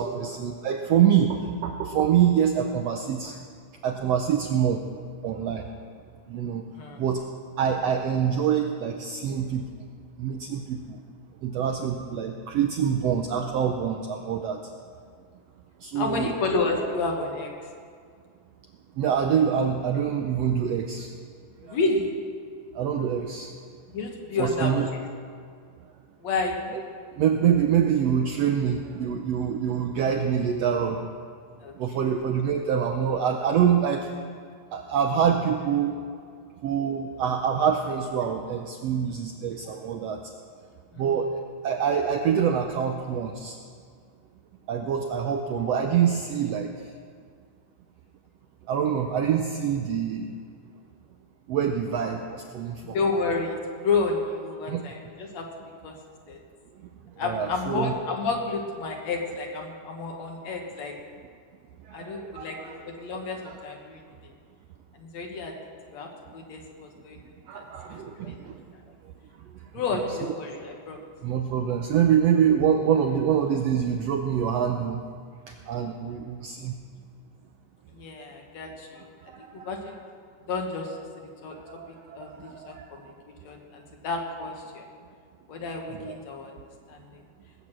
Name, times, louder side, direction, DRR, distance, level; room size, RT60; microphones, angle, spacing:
voice 1, 0.0-3.4 3.8-4.8 5.2-5.7 6.3-6.6 7.0-7.2 7.6-9.6 10.2-11.0 11.4-14.6 15.8-16.3 19.0-21.1 21.7-21.8 22.7-23.5 24.4-24.9 27.1-31.1 31.8-34.1 34.7-35.9 36.6-40.2 41.0-43.6 44.7-46.7 48.7-50.3 51.5-53.0 54.7-54.8 57.2-57.9 61.9-62.8 63.2-63.6 67.5-68.5 69.9-70.0 71.2-75.0 75.5-76.8 79.6-79.9 81.7-82.8 85.9-86.2, right 8 dB, 75° right, 4 dB, 1.5 m, -25 dB
voice 2, 16.0-17.5 21.6-22.1 23.9-24.7 26.2-26.6 31.6-31.7 40.9-41.1 52.8-55.5 55.8-55.9 56.3-56.4 57.2-60.9 61.9-64.0 65.0-65.5 65.9-67.2 67.5-68.4 68.7-68.8 69.7-71.0 77.9-79.1 79.5-79.9 80.5-81.0 81.4-81.5 81.9-82.4 82.7-83.1 83.4-84.8 85.5-86.6 86.9-87.2, left 3 dB, 60° left, 2 dB, 2.5 m, -30 dB
19.0 x 8.3 x 7.5 m, 2.1 s
omnidirectional pair, 3.7 m